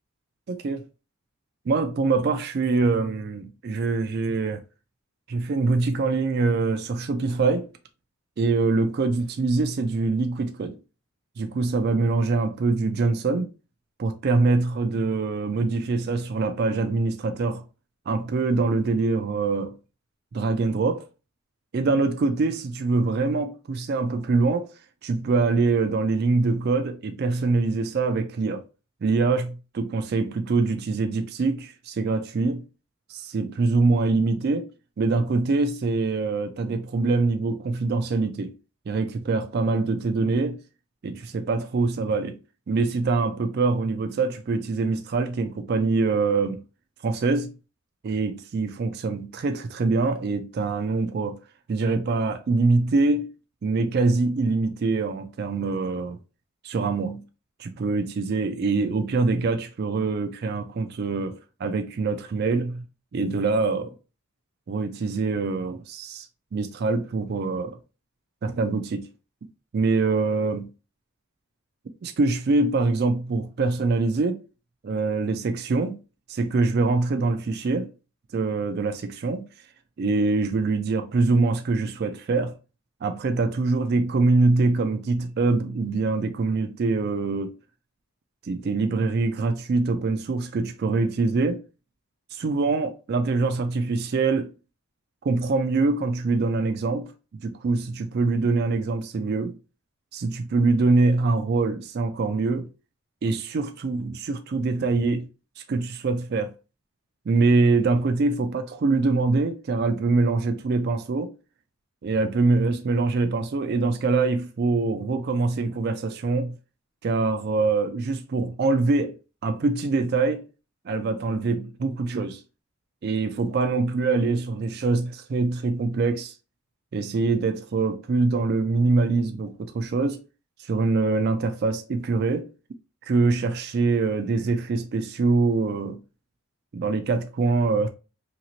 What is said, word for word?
Ok. Moi, pour ma part, je suis, euh, je- j'ai, j'ai fait une boutique en ligne euh, sur Shopify et euh, le code utilisé, c'est du Liquid Code. Du coup, ça va mélanger un peu du Johnson pour te permettre de modifier ça sur la page administrateur, un peu dans le délire euh, drag and drop. Et d'un autre côté, si tu veux vraiment pousser un peu plus loin, tu peux aller euh, dans les lignes de code et personnaliser ça avec l'I A. L'I A, je te conseille plutôt d'utiliser DeepSeek, c'est gratuit, c'est plus ou moins illimité, mais d'un côté, c'est, tu as des problèmes niveau confidentialité. Il récupère pas mal de tes données et tu sais pas trop où ça va aller. Mais si tu as un peu peur au niveau de ça, tu peux utiliser Mistral, qui est une compagnie euh, française et qui fonctionne très très très bien et tu as un nombre, je dirais pas illimité, mais quasi illimité en termes euh, sur un mois. Tu peux utiliser, et au pire des cas, tu peux recréer un compte euh, avec une autre email, et de là, euh, réutiliser euh, Mistral pour euh, faire ta boutique. Mais euh, ce que je fais, par exemple, pour personnaliser euh, les sections, c'est que je vais rentrer dans le fichier de, de la section et je vais lui dire plus ou moins ce que je souhaite faire. Après, tu as toujours des communautés comme GitHub ou bien des communautés, euh, des, des librairies gratuites, open source que tu peux réutiliser. Souvent, l'intelligence artificielle comprend mieux quand tu lui donnes un exemple. Du coup, si tu peux lui donner un exemple, c'est mieux. Si tu peux lui donner un rôle, c'est encore mieux. Et surtout, surtout détailler ce que tu souhaites faire. Mais d'un côté, il faut pas trop lui demander, car elle peut mélanger tous les pinceaux. Et elle peut me- se mélanger les pinceaux. Et dans ce cas-là, il faut recommencer une conversation, car euh, juste pour enlever un petit détail, elle va t'enlever beaucoup de choses. Et il faut pas non plus aller sur des choses très, très complexes. Essayer d'être euh, plus dans le minimalisme qu'autre chose, sur une, une interface épurée, que chercher euh, des effets spéciaux euh, dans les quatre coins. euh,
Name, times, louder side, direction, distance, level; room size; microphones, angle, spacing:
voice 1, 0.5-0.8 1.7-4.6 5.3-7.7 8.4-10.8 11.4-13.5 14.0-17.6 18.1-19.8 20.3-21.0 21.7-24.7 25.0-28.6 29.0-32.6 33.1-34.7 35.0-38.5 38.9-40.6 41.0-42.4 42.7-46.6 47.0-47.5 48.0-51.4 51.7-53.3 53.6-56.2 56.6-57.2 57.6-62.8 63.1-63.9 64.7-66.3 66.5-67.8 68.4-69.1 69.7-70.7 72.0-74.4 74.8-76.0 76.3-77.9 78.3-79.5 80.0-82.5 83.0-87.5 88.4-91.6 92.3-94.5 95.2-97.1 97.4-99.6 100.1-102.7 103.2-105.3 105.6-106.5 107.3-111.3 112.0-116.6 117.0-119.2 119.4-120.5 120.9-122.4 123.0-126.3 126.9-130.2 130.6-132.5 133.1-136.0 136.7-137.9, right 3 dB, 50° right, 0.3 m, -24 dB
2.9 x 2.8 x 2.8 m
head